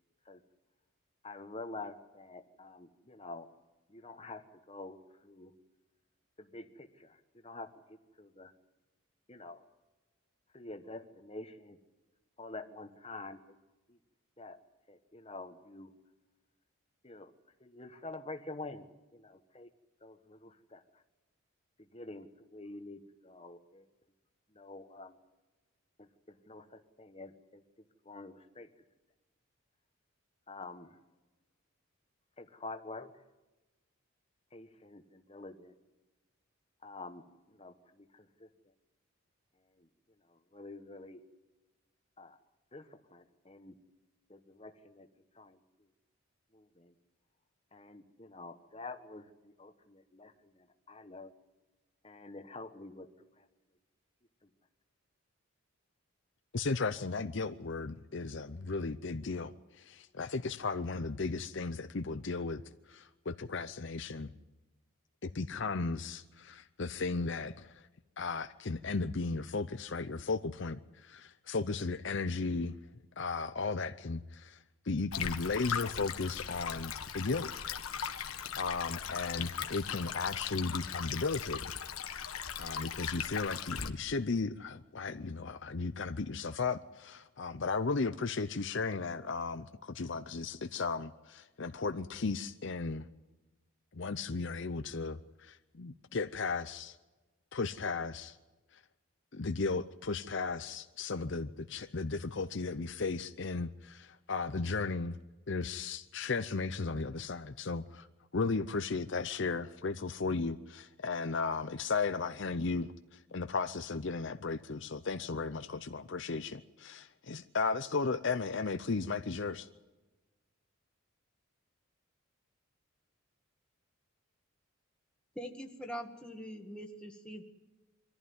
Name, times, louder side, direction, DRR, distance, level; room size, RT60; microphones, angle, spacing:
voice 1, 1.2-3.5 3.9-5.5 6.4-8.5 9.3-9.6 10.5-11.8 12.4-13.5 13.9-14.0 14.4-14.6 14.9-15.9 17.0-17.3 17.6-18.9 19.1-19.7 20.0-21.0 21.8-23.9 24.5-25.2 26.0-28.7 30.5-31.0 32.4-33.2 34.5-35.7 36.8-38.7 39.7-39.9 40.3-41.2 42.2-42.4 42.7-43.8 44.3-45.1 45.3-45.9 46.5-46.9 47.7-51.3 52.0-53.5 54.4-54.5, left 2 dB, 25° left, 8 dB, 1.3 m, -48 dB
voice 2, 56.5-59.5 59.9-62.6 62.9-64.3 65.3-67.5 68.2-70.8 71.1-72.7 73.2-74.2 74.9-77.5 78.5-81.6 82.6-93.0 94.0-95.2 95.8-96.9 97.5-98.3 99.3-105.1 105.5-108.0 108.3-112.9 113.3-119.7, left 4 dB, 55° left, 10 dB, 0.7 m, -35 dB
Stream, 75.1-83.9, left 7 dB, 80° left, 1.5 m, -39 dB
voice 3, 125.4-127.4, equal, 5° left, 3 dB, 1.8 m, -43 dB
24.0 x 15.0 x 9.5 m, 1.2 s
head